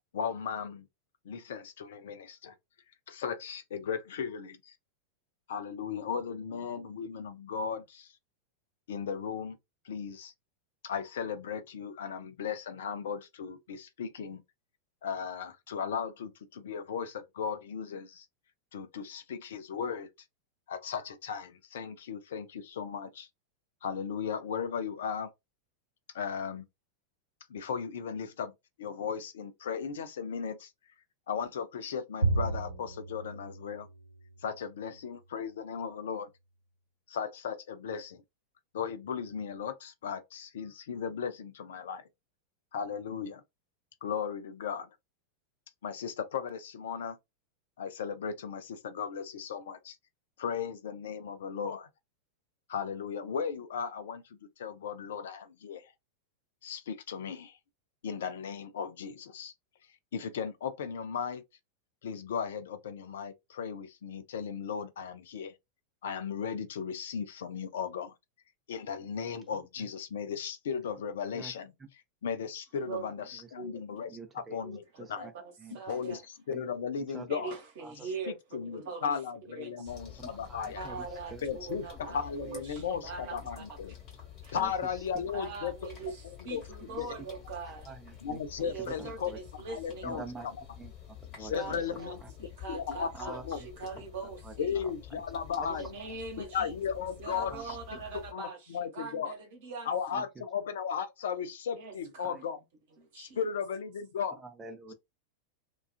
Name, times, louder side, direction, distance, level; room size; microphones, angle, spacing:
voice 1, 0.1-0.9 1.2-2.5 3.1-4.7 5.5-8.1 8.9-9.6 9.9-10.3 10.8-14.4 15.0-18.3 18.7-20.1 20.7-23.3 23.8-25.3 26.1-26.6 27.5-28.5 28.8-30.7 31.3-33.9 34.4-36.3 37.1-38.2 38.7-42.0 42.7-43.4 44.0-44.9 45.8-47.2 47.8-50.0 50.4-51.9 52.7-55.8 56.6-57.6 58.0-59.5 60.1-61.4 62.0-65.5 66.0-68.1 68.7-71.7 72.2-74.1 74.3-74.8 75.1-75.3 75.9-76.2 76.5-77.5 78.3-80.8 81.4-83.9 84.5-85.7 86.5-86.6 87.0-87.2 88.2-89.3 89.7-90.2 91.4-92.2 92.7-93.6 94.6-95.9 96.5-97.8 98.3-99.3 99.8-102.6 103.2-104.4, left 7 dB, 60° left, 0.4 m, -36 dB
Bowed string instrument, 32.2-34.8, right 2 dB, 85° left, 0.9 m, -33 dB
voice 2, 74.0-74.6 75.0-75.3 75.6-75.8 76.5-76.7 77.1-77.3 77.8-78.1 80.2-81.5 83.4-83.5 84.5-85.2 86.9-87.3 87.8-88.4 88.8-89.4 90.0-90.5 90.8-92.3 93.1-93.7 94.4-94.5 95.6-95.7 97.5-97.8 100.1-100.4 102.2-102.5 104.3-104.9, right 4 dB, 15° right, 0.6 m, -47 dB
voice 3, 75.1-76.2 77.3-79.1 79.6-79.9 80.8-83.6 84.4-84.6 85.3-87.9 88.6-90.4 91.5-94.8 95.7-96.8 97.2-100.2 101.7-102.3 103.0-103.4, right 4 dB, 50° right, 1.1 m, -42 dB
Coffeemaker-full-perkolate Beep, 79.9-98.3, left 8 dB, 30° left, 1.3 m, -49 dB
2.3 x 2.3 x 2.4 m
figure-of-eight pair, 90°, 0 cm